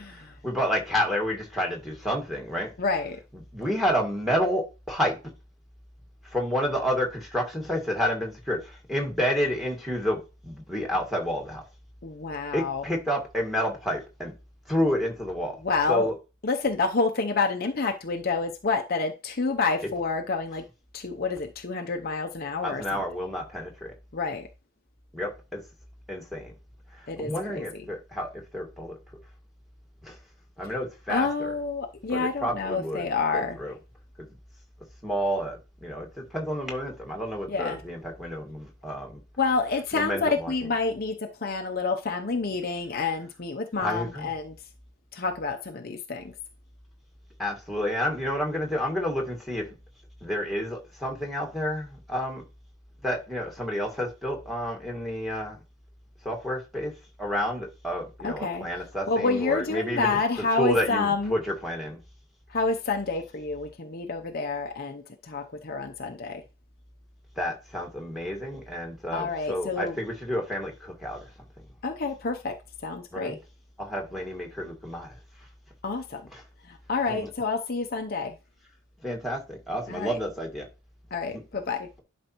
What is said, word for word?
We bought like cat litter. We just tried to do something, right? Right. We had a metal pipe from one of the other construction sites that hadn't been secured embedded into the the outside wall of the house. Wow. It picked up a metal pipe and threw it into the wall. Wow. So, listen, the whole thing about an impact window is what? That a two by four it, going like two, what is it, two hundred miles an hour? Miles an hour will not penetrate. Right. Yep. It's insane. It is I'm wondering crazy. If they're, how, if they're bulletproof. I mean, it's faster. Oh, yeah, I don't know if they are. Because it's a small, uh, you know, it depends on the momentum. I don't know what yeah. the, the impact window. Um, well, it sounds like we might need to plan a little family meeting and meet with Mom and talk about some of these things. Absolutely. And I'm, you know what I'm going to do? I'm going to look and see if there is something out there um, that, you know, somebody else has built um, in the uh, software space around uh, you know, okay. a plan assessing. Well, while you're or doing maybe that, the how tool is, that you um, put your plan in. How is Sunday for you? We can meet over there and talk with her on Sunday. That sounds amazing. And uh, All right, so, so I think we should do a family cookout or something. Okay, perfect. Sounds great. Right. I'll have Lainey make her lucamadas. Awesome. All right, so I'll see you Sunday. Fantastic. Awesome. All I right. love this idea. All right, bye-bye.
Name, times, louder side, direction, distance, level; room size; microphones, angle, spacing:
voice 1, 0.0-2.7 3.3-5.2 6.3-11.6 12.5-14.3 14.7-15.6 15.9-16.1 22.6-23.9 25.1-25.6 26.1-26.5 27.0-29.0 30.0-30.2 30.6-31.5 32.1-33.1 33.3-33.8 34.2-34.3 35.0-39.2 39.9-40.5 43.8-44.3 47.4-49.7 50.2-52.4 53.0-55.6 56.2-56.9 57.2-60.2 60.5-62.0 67.4-71.3 73.1-73.4 73.8-75.2 76.3-76.4 77.1-77.3 79.0-80.7 81.3-81.4, equal, ahead, 1.9 m, -30 dB
voice 2, 2.8-3.2 12.0-12.8 15.6-16.1 16.4-20.6 20.9-22.8 24.1-24.5 27.1-27.6 31.1-33.6 37.5-37.8 39.4-44.5 45.1-46.2 58.2-58.7 59.1-61.3 62.5-66.4 69.1-69.9 71.8-72.6 72.8-73.4 75.8-76.2 76.7-78.3 79.9-80.1 81.1-81.9, left 4 dB, 45° left, 0.7 m, -28 dB
11.0 x 5.1 x 3.0 m
head